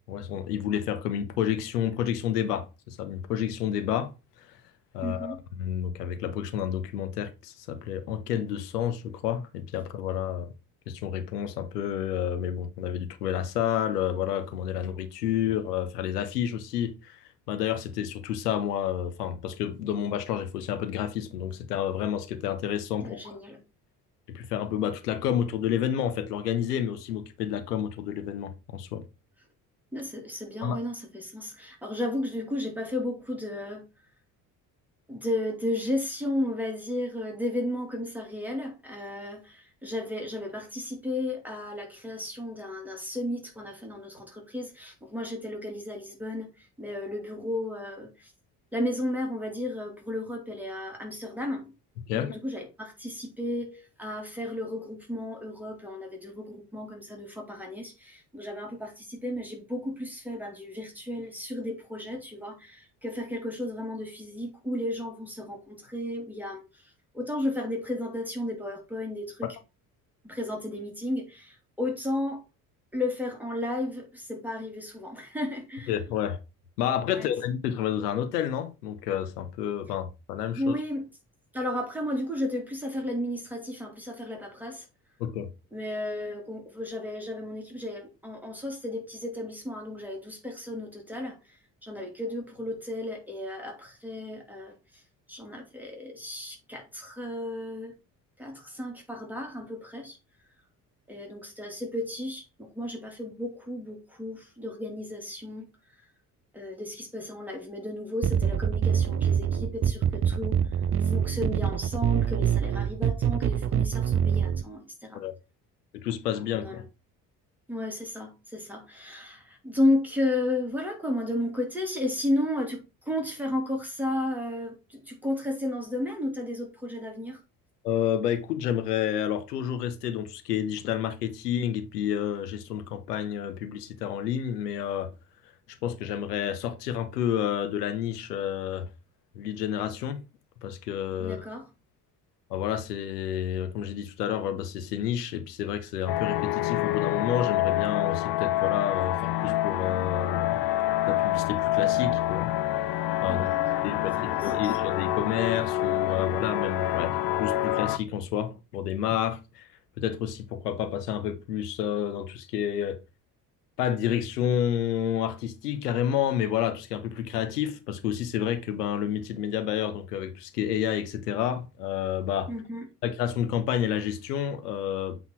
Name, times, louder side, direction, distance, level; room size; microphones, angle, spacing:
voice 1, 0.1-4.1 4.9-10.5 10.9-17.2 17.5-23.4 24.3-29.0 30.6-30.8 52.1-52.4 69.4-69.5 75.9-76.4 76.8-80.8 85.2-85.5 115.1-115.3 115.9-116.9 127.8-135.1 135.8-138.9 139.3-140.2 140.6-141.4 142.5-150.6 151.1-152.5 153.2-153.5 153.8-159.7 160.0-163.0 163.8-172.5 173.0-175.2, left 10 dB, 80° left, 1.1 m, -30 dB
voice 2, 5.0-5.4 23.0-23.6 29.9-33.9 35.1-48.3 48.7-51.7 52.1-69.6 70.2-72.4 72.9-76.0 77.1-77.3 80.6-81.0 81.5-84.9 85.7-95.0 95.3-97.9 98.4-100.2 101.1-105.7 106.5-110.6 111.0-115.2 116.5-116.8 117.7-127.4 141.2-141.6 153.3-153.6 154.3-154.8 172.5-172.9, left 1 dB, 5° right, 2.9 m, -33 dB
sound 1, 108.2-114.6, right 8 dB, 30° right, 0.6 m, -25 dB
sound 2, 146.1-158.0, left 14 dB, 50° left, 0.7 m, -27 dB
8.3 x 4.0 x 4.5 m
figure-of-eight pair, 50°, 47 cm